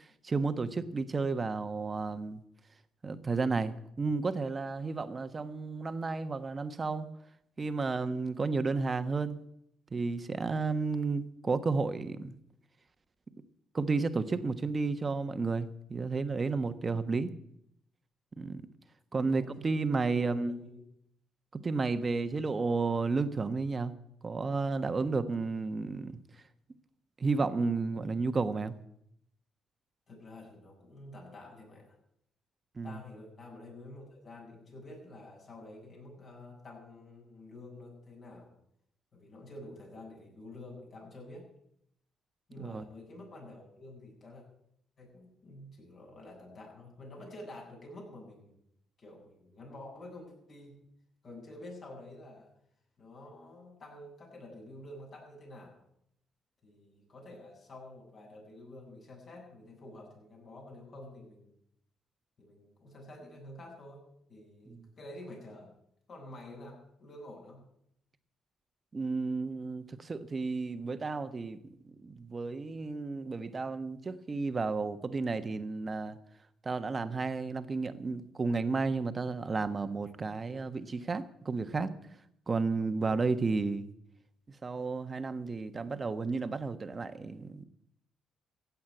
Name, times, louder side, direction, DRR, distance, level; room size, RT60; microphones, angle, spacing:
voice 1, 0.2-2.4 3.0-7.1 7.6-9.4 9.9-12.3 13.7-17.3 18.4-18.6 19.1-20.6 21.5-23.9 24.2-26.1 27.2-28.7 32.7-33.0 42.6-42.8 64.7-64.9 68.9-71.8 72.0-76.2 76.6-81.9 82.5-83.9 84.5-87.6, right 4 dB, 30° right, 10 dB, 1.3 m, -32 dB
voice 2, 19.1-19.7 20.1-20.8 30.1-31.8 32.8-38.5 39.1-41.5 42.5-44.4 45.0-48.6 49.0-50.7 51.2-52.5 53.0-55.8 56.6-61.6 62.4-64.0 64.3-65.7 66.1-67.6, left 1 dB, 50° left, 0 dB, 7.9 m, -49 dB
15.5 x 8.5 x 9.7 m, 0.73 s
cardioid pair, 100°, 0 cm